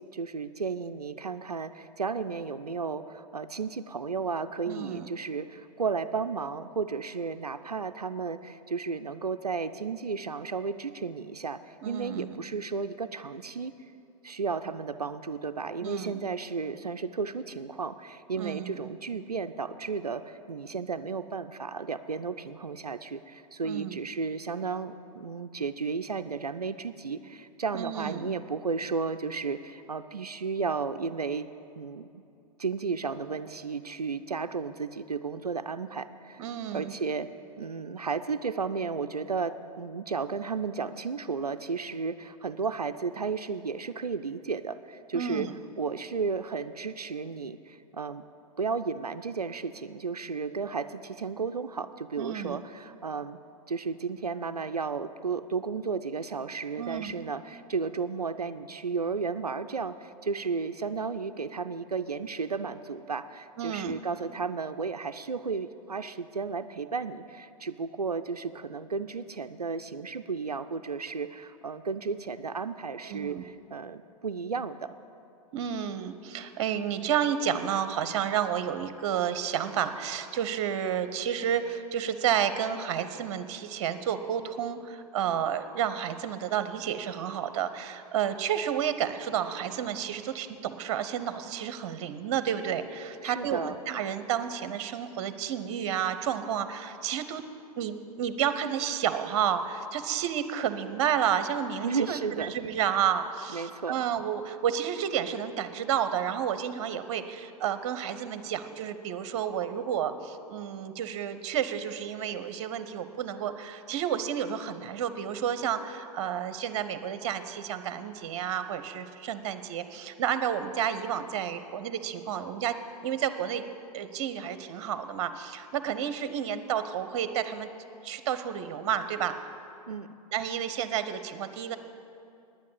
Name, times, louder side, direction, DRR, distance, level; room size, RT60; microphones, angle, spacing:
voice 1, 0.1-13.7 14.2-31.5 31.8-32.2 32.6-36.4 36.7-37.3 37.6-45.5 45.8-48.2 48.6-53.4 53.7-74.9 93.2-93.8 101.8-102.5 103.5-104.0 129.9-130.2, right 5 dB, 90° right, 10 dB, 0.4 m, -33 dB
voice 2, 4.7-5.1 11.8-12.4 15.8-16.3 18.3-18.8 23.6-23.9 27.7-28.3 36.4-36.9 45.1-45.5 52.2-52.6 56.8-57.1 63.6-63.9 73.0-73.4 75.5-97.4 97.8-122.7 123.0-123.6 123.9-127.7 128.0-129.3 130.3-131.8, right 9 dB, 50° right, 11 dB, 0.8 m, -31 dB
10.5 x 9.4 x 8.4 m, 2.6 s
figure-of-eight pair, 100°, 19 cm